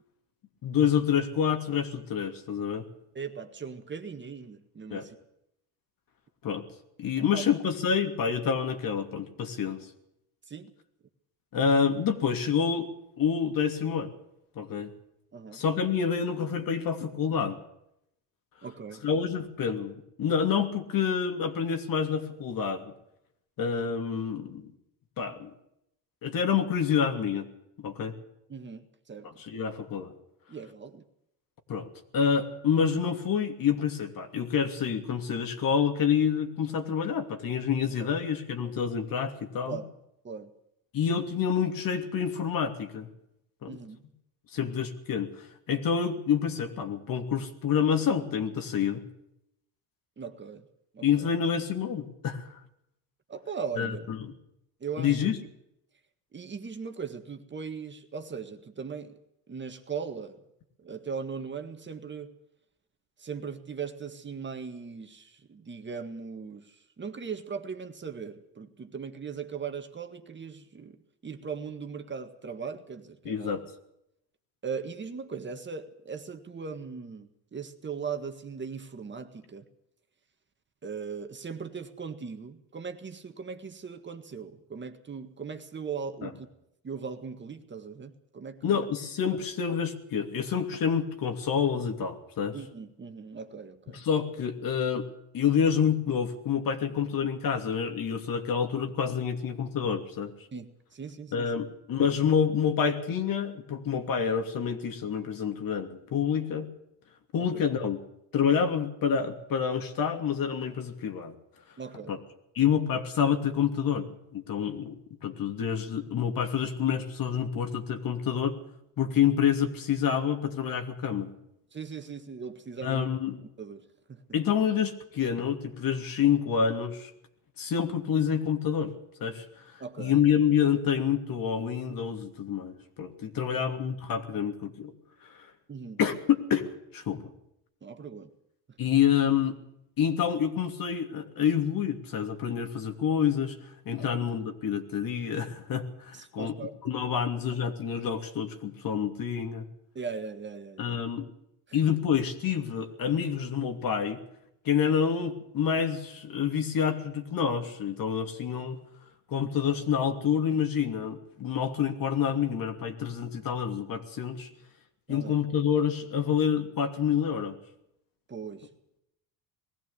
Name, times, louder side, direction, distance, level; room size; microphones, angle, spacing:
voice 1, 0.6-2.8 4.9-5.0 6.4-6.6 7.0-9.9 11.5-12.9 13.2-14.1 14.6-14.9 15.5-17.6 19.0-22.9 23.6-24.7 25.2-25.5 26.2-27.5 27.8-28.1 29.2-30.1 31.7-31.9 32.1-39.8 40.9-43.1 43.6-43.8 44.5-45.3 45.7-49.0 51.0-52.5 53.8-54.3 55.0-55.4 73.2-73.6 86.2-86.3 88.6-92.6 93.9-95.1 95.3-100.3 101.3-106.7 107.3-108.0 108.3-111.3 112.1-112.2 112.5-118.5 119.0-121.3 122.8-123.4 124.3-127.1 127.6-128.9 129.2-129.4 130.0-134.9 135.4-135.5 136.0-137.3 138.8-139.5 140.0-143.6 143.8-146.5 146.8-149.7 150.8-151.3 151.7-154.2 154.6-158.8 159.3-164.5 165.1-167.5, left 7 dB, 55° left, 2.9 m, -28 dB
voice 2, 3.1-5.2 7.3-7.4 10.5-10.7 15.3-15.6 18.6-19.0 28.5-29.3 30.5-31.0 39.7-39.9 40.2-40.5 43.7-44.0 50.2-50.7 50.9-51.3 53.3-54.2 54.8-55.2 56.3-59.1 59.5-60.4 60.8-62.3 63.2-71.0 71.2-73.6 74.6-79.7 80.8-86.5 86.8-88.9 89.3-89.4 92.5-94.0 100.5-101.5 101.9-102.1 107.4-107.5 111.8-112.2 121.7-123.1 123.6-124.2 129.8-130.2 133.4-133.6 135.7-136.0 137.8-138.3 144.0-144.1 146.1-146.7 150.0-151.0 151.7-151.8 165.1-165.4 168.3-168.7, right 6 dB, 25° right, 1.8 m, -39 dB
20.5 x 15.5 x 8.4 m
cardioid pair, 110°, 41 cm